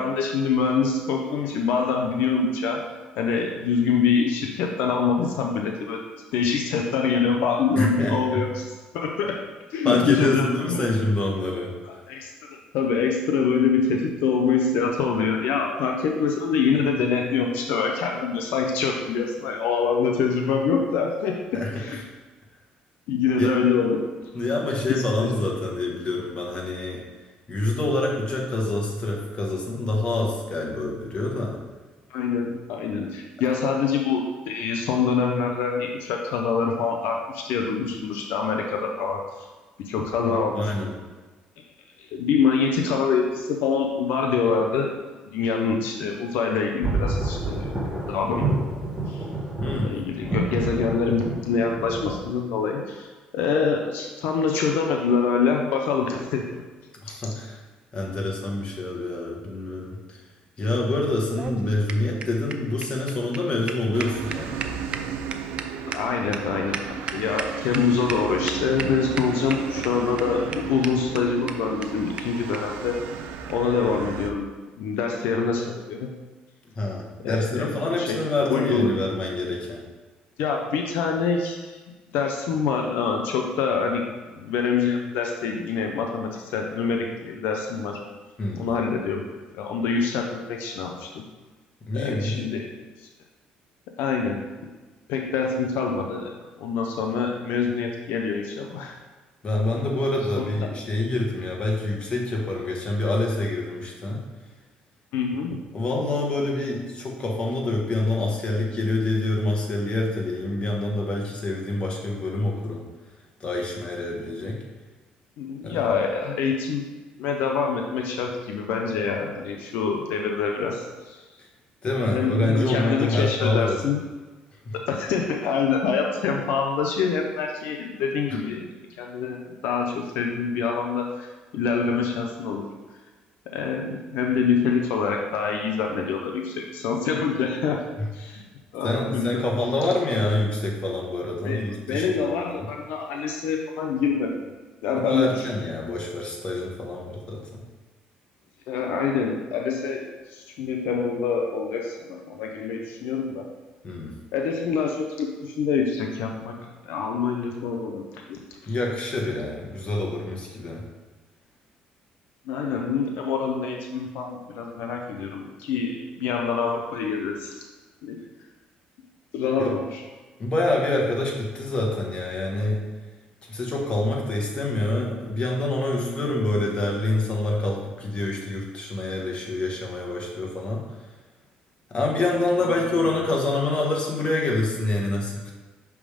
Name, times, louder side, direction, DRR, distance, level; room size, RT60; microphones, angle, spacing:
voice 1, 0.0-2.8 3.2-6.1 6.3-8.7 8.9-9.4 9.7-10.9 11.9-22.0 23.1-24.0 25.2-25.3 32.1-39.2 39.8-40.6 42.0-45.0 45.3-48.5 49.1-49.2 49.8-53.1 53.3-56.6 65.9-70.4 70.7-73.0 73.5-74.5 74.8-76.1 77.2-78.2 78.5-78.9 80.4-81.8 82.1-84.0 84.3-88.0 88.6-89.2 89.5-91.2 91.9-92.7 94.0-94.4 95.1-96.3 96.6-99.0 100.4-100.5 105.1-105.6 115.4-116.8 117.2-121.2 122.1-124.0 124.7-128.7 129.0-132.7 133.5-137.8 138.1-138.4 138.7-139.4 141.4-144.5 144.8-145.5 148.7-153.4 154.3-156.6 156.8-158.7 162.5-167.5 168.0-168.2 169.3-170.0 182.6-182.7, left 5 dB, 85° left, 2 dB, 0.6 m, -25 dB
voice 2, 7.8-8.4 9.8-11.7 21.5-22.0 23.4-23.5 24.3-27.0 27.5-31.6 40.2-40.9 49.6-50.0 57.0-57.6 57.9-60.2 60.6-64.6 76.7-79.8 88.4-88.7 91.8-92.3 99.4-104.2 105.7-112.8 113.4-114.6 115.6-115.9 121.8-123.8 124.6-124.7 128.3-128.4 138.0-138.1 138.8-142.1 142.5-142.6 145.0-147.6 153.8-154.2 158.7-160.8 169.6-169.8 170.4-172.8 173.5-180.8 181.9-185.5, left 2 dB, 35° left, -1 dB, 1.4 m, -26 dB
sound 1, 46.8-52.2, right 2 dB, 10° right, 1.3 m, -28 dB
sound 2, 61.1-67.8 68.1-68.2 68.5-68.9 69.2-69.9 70.2-70.3 70.5-70.6 70.8-70.9 71.2-71.3 71.5-71.6 71.8-71.9 72.2-72.3 72.5-72.6 73.5-73.6, right 5 dB, 35° right, 0.5 m, -33 dB
sound 3, 63.9-74.3, right 7 dB, 90° right, 0.5 m, -34 dB
6.0 x 3.5 x 5.0 m, 1.3 s
cardioid pair, 105°, 3 cm